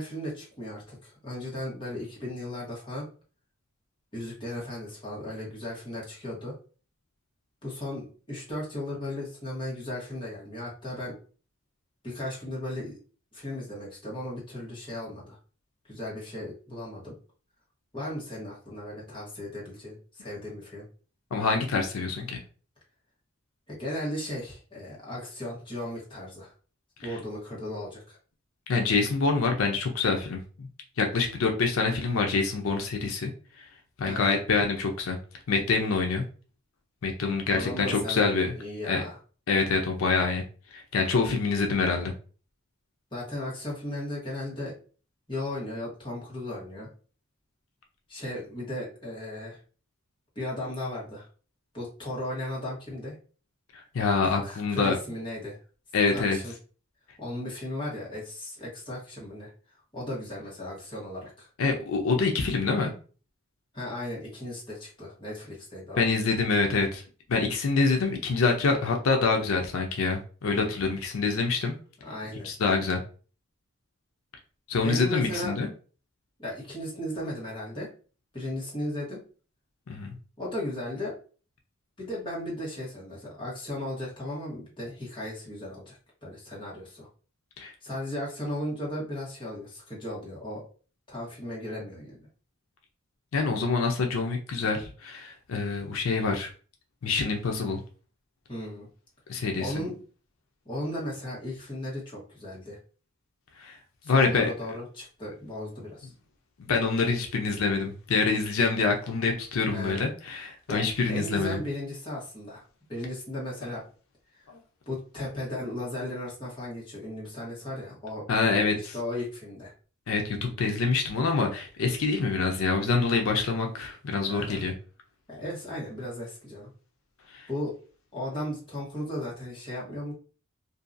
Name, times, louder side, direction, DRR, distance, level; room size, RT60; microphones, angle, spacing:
voice 1, 0.0-3.1 4.1-6.5 7.6-11.2 12.0-13.0 13.3-15.4 15.9-17.1 17.9-20.9 23.7-26.5 27.0-28.2 34.0-34.4 37.4-39.2 43.1-44.7 45.3-46.9 48.1-49.6 50.3-51.3 51.7-53.2 54.2-55.6 56.1-56.5 57.2-59.5 59.9-61.5 63.7-66.0 72.0-72.5 74.8-75.5 76.4-77.9 78.3-79.2 80.4-81.1 82.0-87.1 87.8-90.6 91.1-92.3 98.5-98.9 99.6-100.0 100.6-102.8 104.0-106.1 109.7-110.1 110.7-112.6 112.9-113.8 114.3-114.5 114.9-118.3 118.5-119.7 124.3-124.7 125.3-126.7 127.5-127.8 128.1-130.1, left 1 dB, 25° left, -5 dB, 1.0 m, -36 dB
voice 2, 21.3-22.4 28.7-30.7 31.0-33.3 33.6-33.7 34.0-35.2 35.5-36.2 37.0-38.5 38.9-39.0 39.5-40.4 40.7-42.1 53.7-55.0 55.9-56.4 61.6-62.9 66.0-67.0 67.3-71.7 72.4-73.0 74.7-75.7 79.9-80.2 87.6-87.7 93.3-96.5 97.0-97.8 99.3-99.8 103.6-103.8 104.1-104.5 106.6-111.6 114.5-114.6 118.3-118.9 120.1-124.7 127.3-127.5, left 4 dB, 80° left, 3 dB, 0.5 m, -26 dB
2.6 x 2.2 x 2.4 m, 0.38 s
head